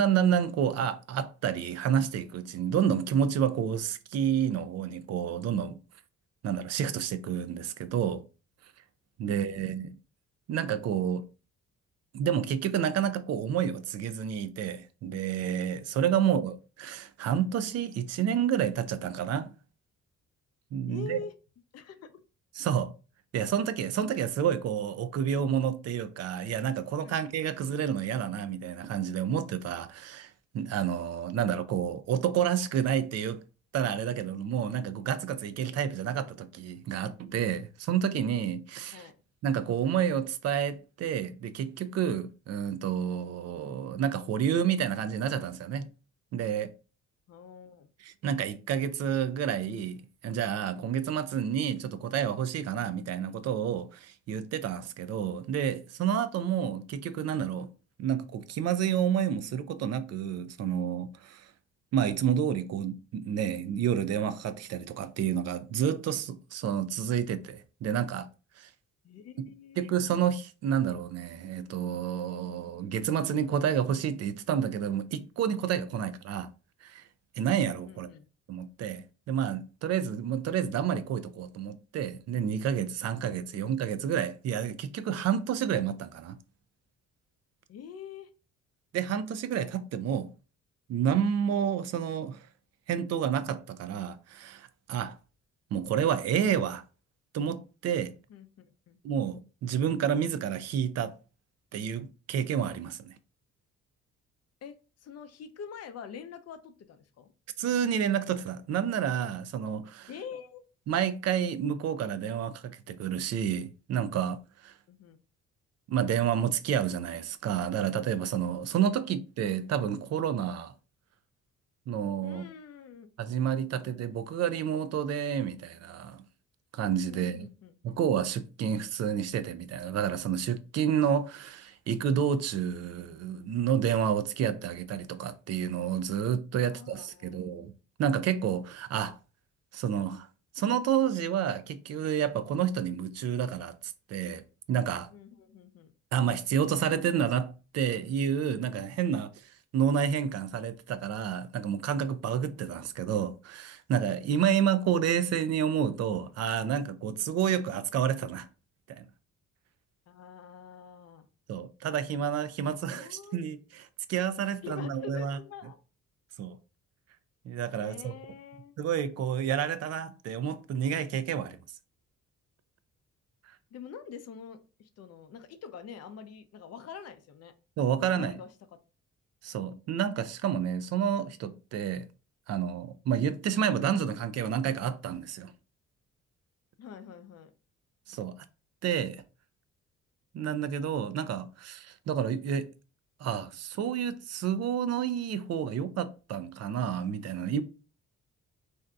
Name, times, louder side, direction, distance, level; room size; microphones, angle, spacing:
voice 1, 0.0-5.8 6.4-8.2 9.2-10.0 10.5-11.2 12.1-19.5 20.7-21.2 22.6-22.9 23.3-30.3 30.5-33.4 33.7-39.1 39.4-45.8 46.3-46.7 48.0-57.7 58.0-61.5 61.9-68.3 68.6-68.7 69.8-76.5 76.8-77.0 77.4-78.1 78.5-86.4 88.9-90.3 90.9-92.4 92.9-95.2 95.7-96.8 97.3-98.1 99.0-101.2 101.7-103.1 107.6-110.1 110.9-114.7 115.9-120.7 121.9-122.4 123.2-126.2 126.7-127.5 127.8-137.7 138.0-139.2 139.7-140.3 140.6-144.4 144.7-145.1 146.1-149.3 149.7-158.5 158.9-159.1 161.5-165.4 166.4-166.6 167.5-168.1 168.8-171.6 177.8-178.3 179.4-182.1 182.5-185.5 188.1-188.3 188.8-189.2 190.3-192.7 193.2-197.6, right 8 dB, 60° right, 0.4 m, -29 dB
voice 2, 9.2-9.7 16.1-16.5 20.9-21.3 21.7-22.2 27.0-27.2 38.9-39.2 47.3-47.9 69.0-69.8 77.9-78.3 83.5-83.6 87.7-88.3 98.3-99.0 104.6-107.3 110.1-110.6 114.9-115.2 122.2-123.1 123.7-123.8 127.1-128.0 136.6-137.4 145.1-145.9 160.1-161.3 162.9-163.5 164.5-165.8 167.8-168.9 173.7-177.5 178.0-178.8 183.5-183.7 186.8-187.5, left 6 dB, 55° left, 0.6 m, -45 dB
3.6 x 2.6 x 2.3 m
cardioid pair, 90°, 30 cm